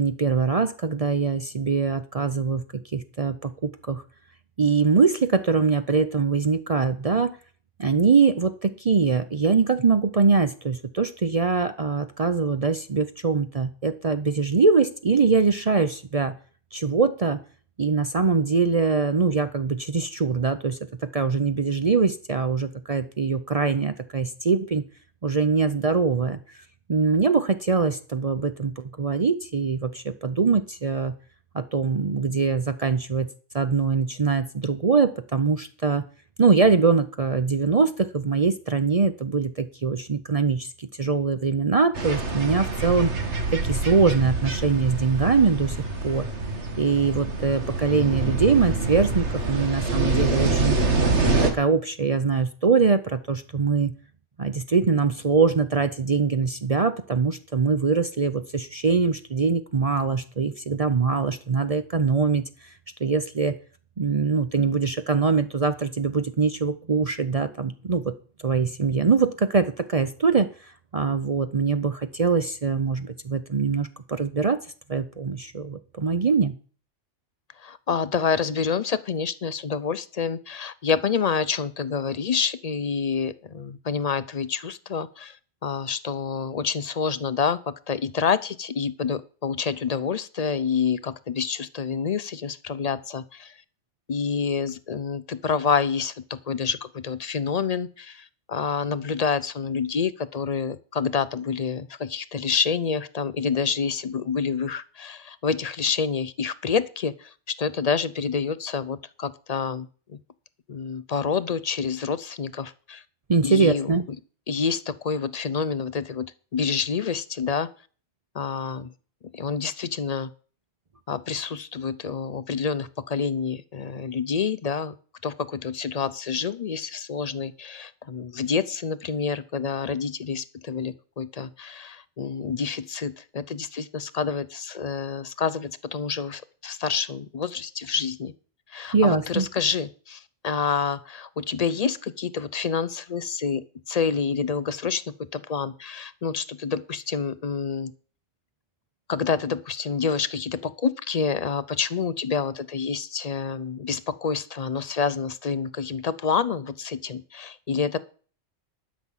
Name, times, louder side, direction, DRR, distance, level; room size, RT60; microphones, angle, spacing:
voice 1, 0.0-4.0 4.6-7.4 7.8-16.3 16.7-17.4 17.8-20.8 21.1-24.8 25.2-26.4 26.9-31.1 31.5-33.3 33.5-36.0 36.4-43.1 43.5-45.8 46.0-46.3 46.8-50.8 51.2-53.9 54.4-62.4 63.0-63.5 64.0-68.1 68.4-74.6 74.9-76.5 113.3-114.0 138.9-139.5, right 5 dB, 40° right, 11 dB, 0.6 m, -23 dB
sound 1, 41.9-51.5, right 3 dB, 70° right, 2.0 m, -26 dB
voice 2, 77.6-85.4 85.6-93.5 94.1-107.3 107.6-110.2 110.7-113.0 113.4-113.9 114.5-117.7 118.3-118.9 119.3-120.3 121.1-124.9 125.2-138.3 138.7-145.0 145.3-147.9 149.1-158.0, left 6 dB, 50° left, 16 dB, 0.5 m, -28 dB
12.0 x 6.2 x 7.2 m, 0.41 s
omnidirectional pair, 1.2 m